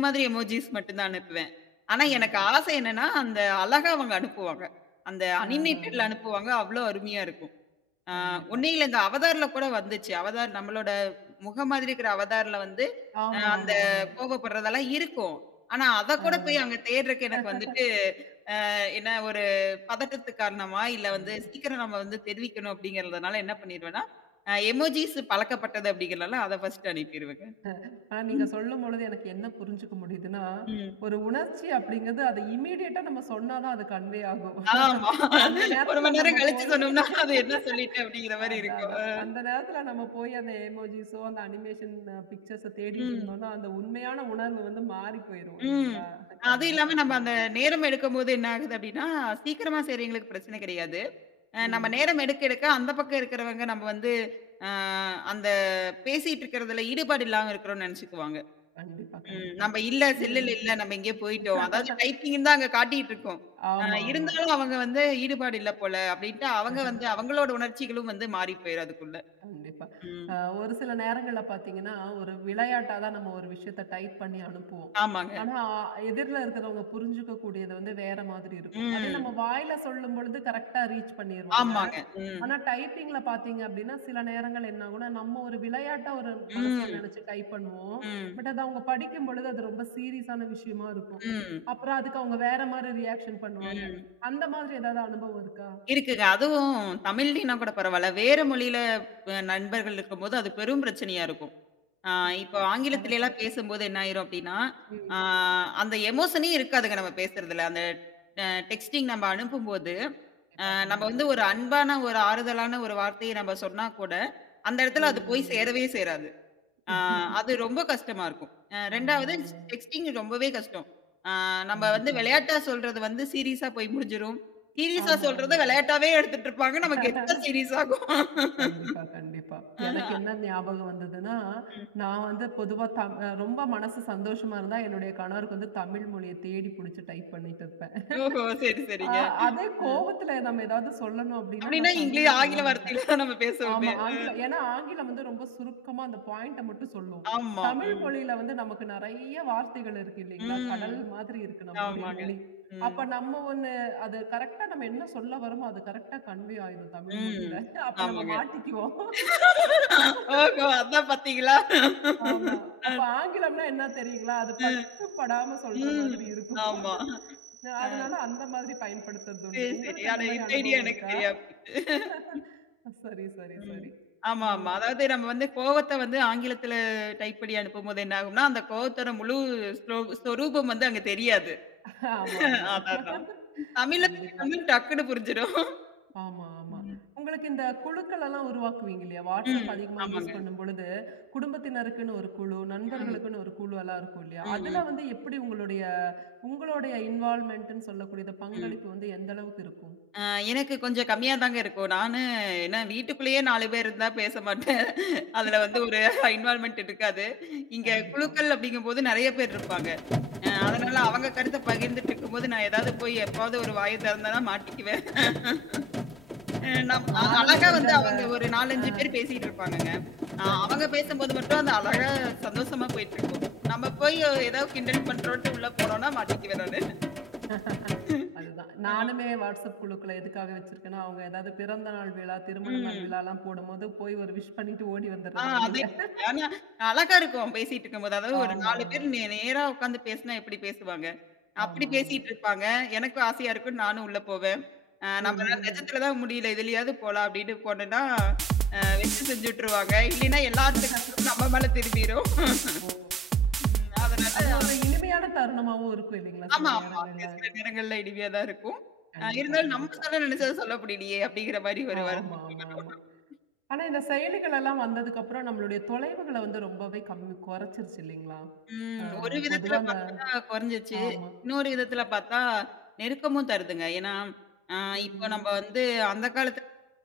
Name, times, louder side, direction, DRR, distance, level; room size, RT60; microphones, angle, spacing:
voice 1, 0.0-1.5 1.9-4.7 5.1-7.3 8.1-11.1 11.4-13.0 13.3-15.4 15.7-18.1 18.5-24.1 24.5-27.5 28.3-28.5 30.7-31.0 34.7-39.3 43.0-43.3 45.6-46.0 46.4-51.1 51.5-54.3 54.6-58.4 59.3-63.4 63.8-69.2 70.0-70.3 74.9-75.4 78.7-79.2 81.5-82.5 86.5-87.0 88.0-88.4 91.2-91.6 93.6-94.0 95.9-101.5 102.0-104.7 105.1-108.0 108.4-110.1 110.6-114.3 114.6-116.3 116.9-118.4 118.7-120.8 121.2-124.4 124.8-129.0 129.8-130.2 131.7-131.9 138.1-139.5 139.8-139.9 141.6-144.3 147.2-148.1 150.4-151.0 151.7-152.3 152.7-152.9 157.1-157.6 158.0-158.4 159.1-163.0 164.6-164.8 165.7-167.2 167.8-168.1 169.5-171.4 171.7-172.1 173.6-173.9 174.2-181.6 182.2-183.2 183.7-184.1 184.4-185.8 186.7-187.0 189.4-190.4 192.9-193.2 194.4-194.8 198.5-198.8 200.1-210.0 210.4-215.9 216.6-220.1 220.4-223.4 223.7-226.8 228.1-228.3 228.9-229.1 232.6-233.1 235.4-235.8 236.2-241.2 241.6-244.6 245.0-248.4 248.7-250.8 251.2-252.8 253.6-254.7 256.5-258.8 259.2-262.2 262.7-262.8 268.7-269.8 270.2-271.2 271.4-272.7 273.0-274.3 274.7-276.6, left 8 dB, 35° left, 8 dB, 0.9 m, -28 dB
voice 2, 5.4-6.1 8.1-8.6 13.1-14.1 16.2-16.6 17.3-17.8 21.1-21.5 27.6-30.7 31.0-35.0 35.4-38.0 38.4-46.2 46.5-46.7 47.0-47.2 51.6-51.9 58.8-59.7 60.2-60.5 61.5-62.0 63.6-64.4 66.7-67.0 69.4-74.9 75.4-81.9 82.4-88.0 88.4-91.2 91.7-93.9 94.2-95.8 102.2-102.3 102.9-103.1 104.9-105.2 110.6-111.0 115.0-115.6 116.9-117.2 118.9-119.7 121.7-122.3 125.0-125.6 127.0-127.4 128.6-138.2 138.6-138.7 139.0-142.8 143.6-147.2 147.6-152.4 152.8-159.3 160.1-160.6 162.2-167.0 167.6-171.3 171.9-172.5 172.8-174.0 174.4-174.7 181.8-184.2 186.1-186.8 187.2-200.0 205.4-205.5 207.8-208.3 210.5-211.2 216.6-218.3 218.7-219.1 220.5-221.2 227.5-227.9 228.4-236.2 238.3-239.1 241.6-242.2 245.2-245.8 248.7-249.1 250.7-251.0 252.8-253.1 254.0-257.4 259.1-259.9 261.9-262.9 263.7-268.5 269.0-270.2 270.9-271.3 274.9-275.4, right 9 dB, 65° right, 8 dB, 2.1 m, -33 dB
sound 1, 163.8-171.0, right 11 dB, 45° right, 1.4 m, -50 dB
sound 2, 209.5-228.2, left 1 dB, 5° left, 0.8 m, -34 dB
sound 3, 248.2-255.0, right 7 dB, 30° right, 0.6 m, -26 dB
24.0 x 20.0 x 6.2 m, 1.1 s
hypercardioid pair, 85°, 0 cm